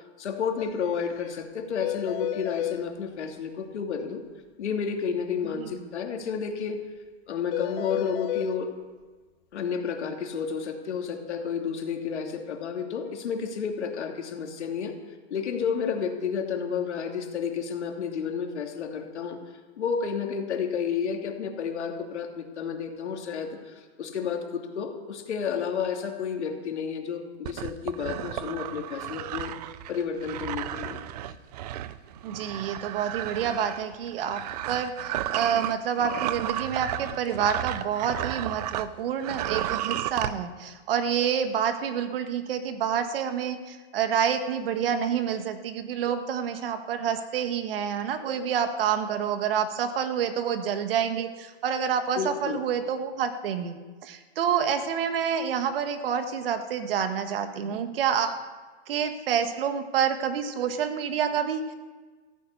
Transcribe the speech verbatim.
Support नहीं provide कर सकते, तो ऐसे लोगों की राय से मैं अपने फैसले को क्यों बदलूँ? ये मेरी कहीं न कहीं मानसिकता है। ऐसे में देखिए अ, मैं कहूँगा और लोगों की ओ अन्य प्रकार की सोच हो सकती है, हो सकता है कोई दूसरे की राय से प्रभावित हो, इसमें किसी भी प्रकार की समस्या नहीं है। लेकिन जो मेरा व्यक्तिगत अनुभव रहा है, जिस तरीके से मैं अपने जीवन में फैसला करता हूँ, वो कहीं न कहीं तरीका यही है कि अपने परिवार को प्राथमिकता मैं देता हूँ और शायद उसके बाद खुद को। उसके अलावा ऐसा कोई व्यक्ति नहीं है जो जिस की बात मैं सुनूँ अपने फैसले में परिवर्तन करने के लिए। जी, ये तो बहुत ही बढ़िया बात है कि आप पर अ, मतलब आपकी ज़िंदगी में आपके परिवार का बहुत ही महत्वपूर्ण एक हिस्सा है। और ये बात भी बिल्कुल ठीक है कि बाहर से हमें अ, राय इतनी बढ़िया नहीं मिल सकती, क्योंकि लोग तो हमेशा आप पर हँसते ही हैं, है ना? कोई भी आप काम करो, अगर आप सफल हुए तो वो जल जाएँगे, और अगर आप असफल बिल्कुल। हुए तो वो हँस देंगे। तो ऐसे में मैं यहाँ पर एक और चीज़ आपसे जानना चाहती हूँ, क्या आपके फैसलों पर कभी सोशल मीडिया का भी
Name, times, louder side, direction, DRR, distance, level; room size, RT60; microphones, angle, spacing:
voice 1, 0.2-4.2 4.6-6.8 7.3-8.7 9.5-14.9 15.3-19.4 19.8-29.5 29.9-31.4 52.2-52.6, left 6 dB, 80° left, 3 dB, 2.9 m, -31 dB
sound 1, 0.6-0.7 0.9-1.1 1.3-1.4 1.8-2.8 7.5-8.5, left 13 dB, 35° left, 0.9 m, -31 dB
voice 2, 5.4-5.8 32.2-58.4 58.9-61.7, right 8 dB, 55° right, 8 dB, 1.6 m, -28 dB
sound 2, 27.4-38.9 39.2-40.3, right 12 dB, 40° right, 0.5 m, -33 dB
15.0 x 9.8 x 8.5 m, 1.4 s
hypercardioid pair, 155°, 34 cm